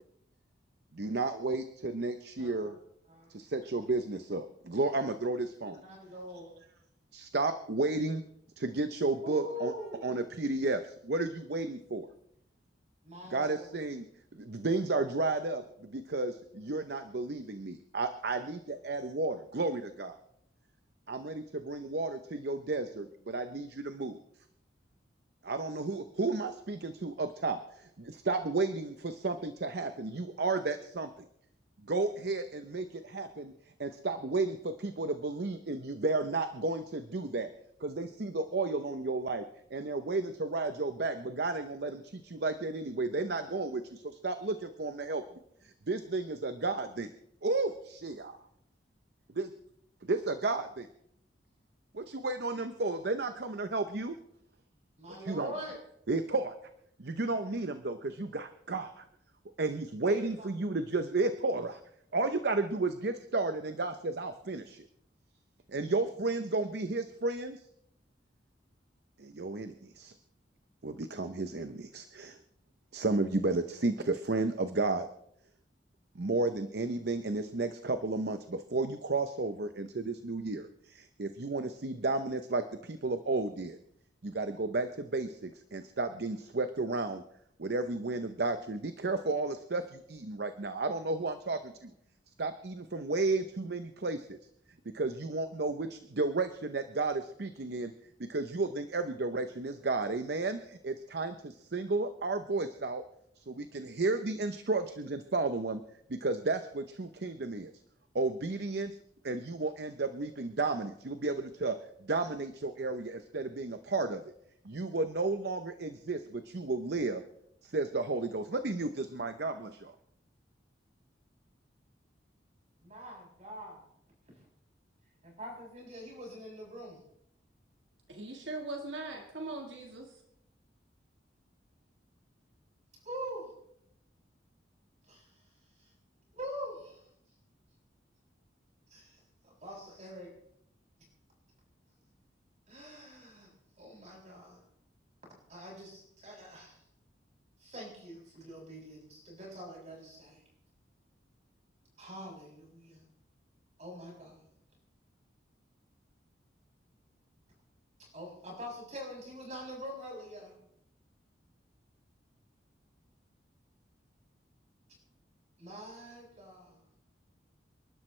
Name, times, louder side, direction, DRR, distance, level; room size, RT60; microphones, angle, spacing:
voice 1, 0.9-2.7 3.3-5.8 7.1-8.2 8.6-9.7 10.0-12.1 13.3-14.0 14.3-20.2 21.1-24.2 25.4-31.1 31.9-33.5 33.8-37.5 37.8-45.2 45.6-47.1 47.4-47.7 48.0-48.1 49.4-49.5 50.1-50.9 51.9-54.2 55.3-55.5 56.1-56.5 57.0-59.0 59.6-61.8 62.1-64.8 65.7-67.6 69.2-70.1 70.8-72.4 72.9-75.1 76.2-83.8 84.2-87.2 87.6-91.9 92.4-94.4 94.9-97.9 98.3-103.0 103.5-105.8 106.1-107.7 108.1-109.0 109.2-114.2 114.6-117.2 117.6-119.9, right 3 dB, 60° right, 9 dB, 0.7 m, -33 dB
voice 2, 2.4-2.7 3.1-3.3 5.8-6.6 9.2-10.2 13.0-13.7 55.0-55.8 60.0-60.5 122.8-123.8 124.3-124.5 125.2-127.0 133.1-133.5 135.0-135.4 135.8-135.9 136.3-137.0 138.9-140.3 142.7-144.7 145.5-146.8 147.6-150.4 152.0-153.1 153.8-154.4 158.0-160.6 165.6-166.8, equal, 40° right, -2 dB, 7.3 m, -44 dB
voice 3, 128.1-130.2, right 2 dB, 80° right, 2 dB, 1.7 m, -40 dB
28.5 x 12.0 x 3.3 m, 0.73 s
head